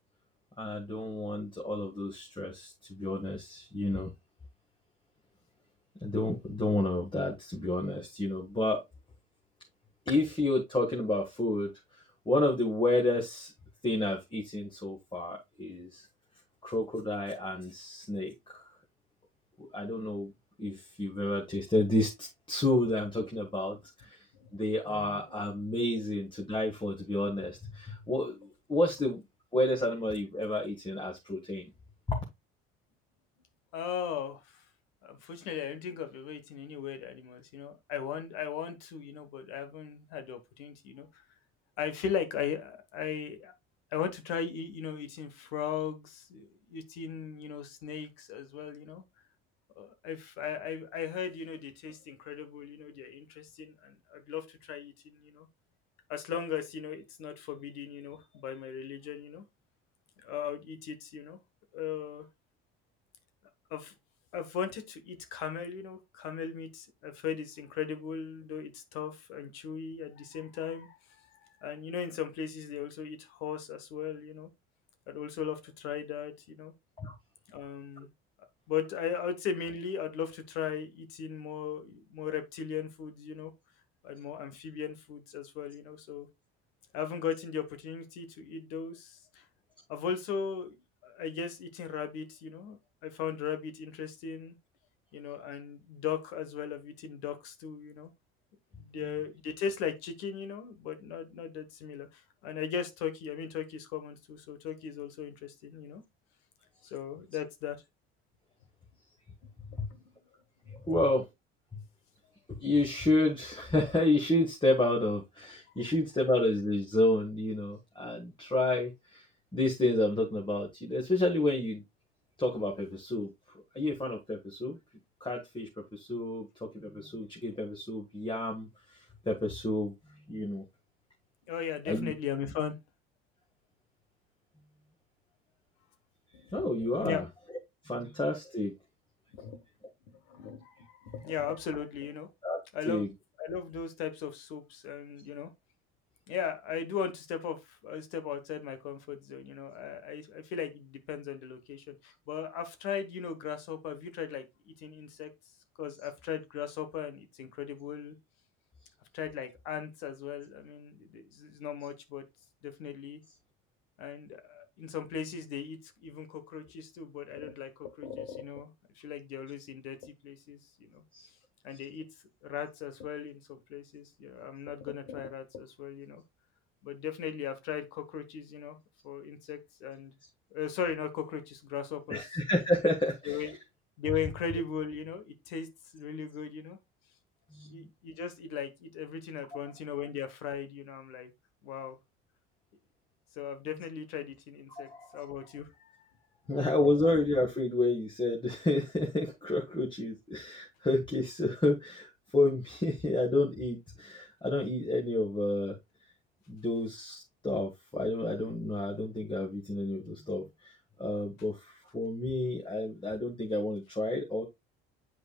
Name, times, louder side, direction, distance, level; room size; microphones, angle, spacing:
voice 1, 0.6-4.1 6.0-8.8 10.1-13.5 13.8-16.0 16.6-18.6 19.6-20.3 20.6-24.2 24.5-29.2 29.5-31.7 32.1-32.2 77.0-77.1 98.9-99.1 109.8-109.9 110.7-111.2 111.7-111.8 112.5-119.3 119.5-121.8 122.4-123.3 123.7-124.8 125.2-129.9 130.3-130.7 131.9-132.1 136.5-137.2 137.8-138.7 142.4-142.6 142.8-143.1 171.1-171.3 182.1-183.4 187.5-187.9 194.8-195.3 196.5-205.8 206.5-214.4, left 2 dB, 15° left, 1.6 m, -30 dB
voice 2, 33.7-34.6 35.0-41.1 41.8-43.5 43.9-49.0 49.8-55.5 56.1-59.5 60.2-61.4 61.7-62.3 63.7-63.9 64.3-74.5 75.1-76.7 77.5-78.1 78.7-83.5 84.0-86.3 86.9-89.4 89.9-90.7 91.0-92.8 93.0-94.6 95.1-98.1 98.7-106.0 106.8-107.8 109.9-110.0 110.8-111.0 115.7-115.8 131.5-132.7 136.3-136.5 137.0-137.2 139.3-139.6 140.1-142.3 142.7-143.1 143.4-145.5 146.3-155.3 155.8-158.1 159.1-162.2 162.6-163.2 164.0-168.7 169.0-171.0 171.6-172.0 172.4-176.2 176.8-178.8 179.0-180.1 180.5-182.4 183.2-183.6 184.0-186.8 187.6-191.3 191.6-192.0 193.3-196.0 196.5-196.9, left 8 dB, 75° left, 1.3 m, -38 dB
8.5 x 4.9 x 2.3 m
hypercardioid pair, 70°, 31 cm